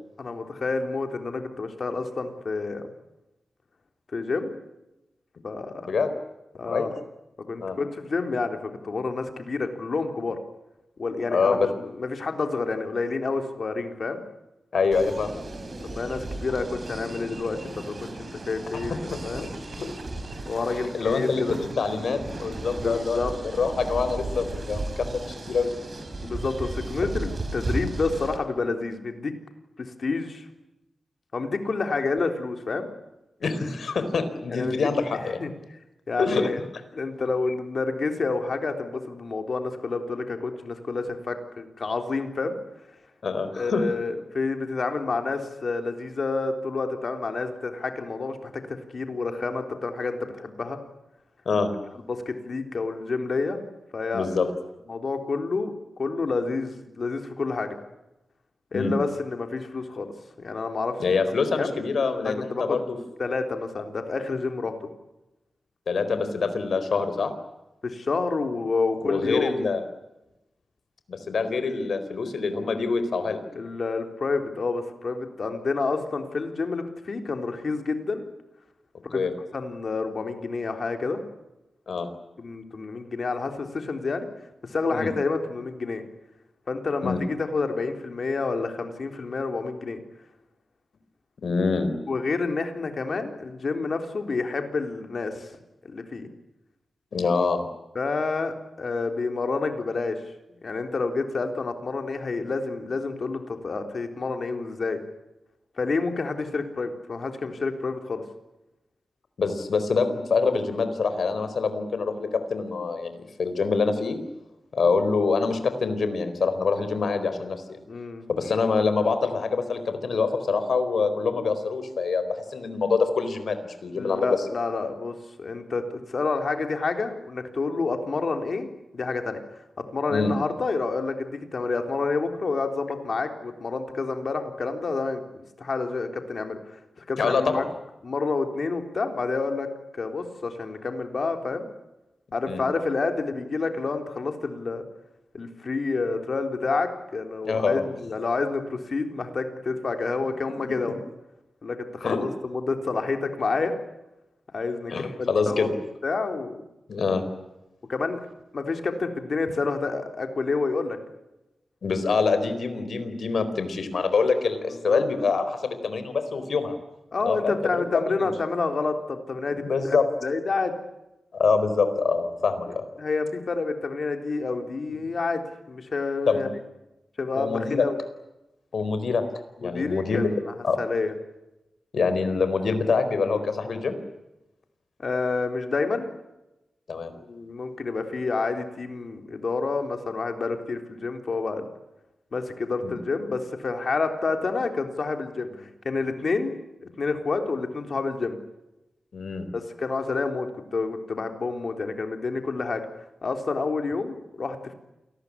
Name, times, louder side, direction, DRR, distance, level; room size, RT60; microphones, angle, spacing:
voice 1, 0.2-2.9 4.1-4.5 5.4-5.9 6.6-6.9 7.5-10.4 11.0-14.2 15.9-19.5 20.4-21.6 22.8-23.3 26.2-29.3 29.8-30.5 31.3-32.9 34.5-34.7 35.4-35.5 36.1-36.6 36.9-42.6 43.5-50.8 52.1-53.6 53.9-54.3 54.9-55.7 56.0-57.8 58.7-60.1 60.4-61.0 61.6-61.8 62.2-62.8 63.2-64.9 67.8-69.6 73.5-78.2 79.0-79.3 79.5-81.2 82.4-84.3 84.6-86.0 86.7-90.0 92.1-95.6 95.8-96.3 98.0-100.2 100.6-105.0 105.8-108.2 117.9-118.2 124.0-128.7 128.9-129.4 129.9-137.6 138.0-139.7 139.9-141.7 142.3-144.8 145.3-151.0 151.6-153.7 154.5-155.7 156.0-156.6 157.9-158.2 158.5-161.0 164.9-165.0 167.1-170.7 173.0-176.5 177.2-178.0 179.6-180.3 180.8-181.1 185.0-186.1 187.1-191.7 192.3-196.5 197.0-198.4 199.5-202.9 203.2-204.7, left 4 dB, 55° left, 5 dB, 3.7 m, -29 dB
voice 2, 11.3-11.7 14.7-15.3 19.1-19.5 19.7-19.9 20.9-23.2 23.6-25.7 33.4-35.4 36.2-36.5 43.2-43.8 51.5-51.7 54.1-54.5 58.7-58.9 61.0-63.0 65.9-67.3 69.0-69.8 71.1-73.4 79.1-79.3 81.9-82.1 84.9-85.1 87.0-87.2 91.4-91.9 97.1-97.6 109.4-114.2 114.7-117.8 118.3-124.4 130.1-130.3 137.2-137.6 142.5-142.6 147.4-147.8 152.0-152.2 154.9-155.7 156.9-157.2 161.8-166.8 167.2-168.0 169.6-170.0 171.3-172.8 176.3-176.5 177.4-177.9 178.7-179.2 179.6-180.3 180.6-180.8 181.9-184.0 186.9-187.1 192.8-193.0 199.1-199.5, left 4 dB, 70° left, 9 dB, 4.3 m, -25 dB
newjersey OC beachsteel snipsmono, 14.9-28.4, right 2 dB, 40° right, 4.6 m, -35 dB
28.5 x 20.0 x 9.9 m, 0.95 s
wide cardioid pair, 120°, 0 cm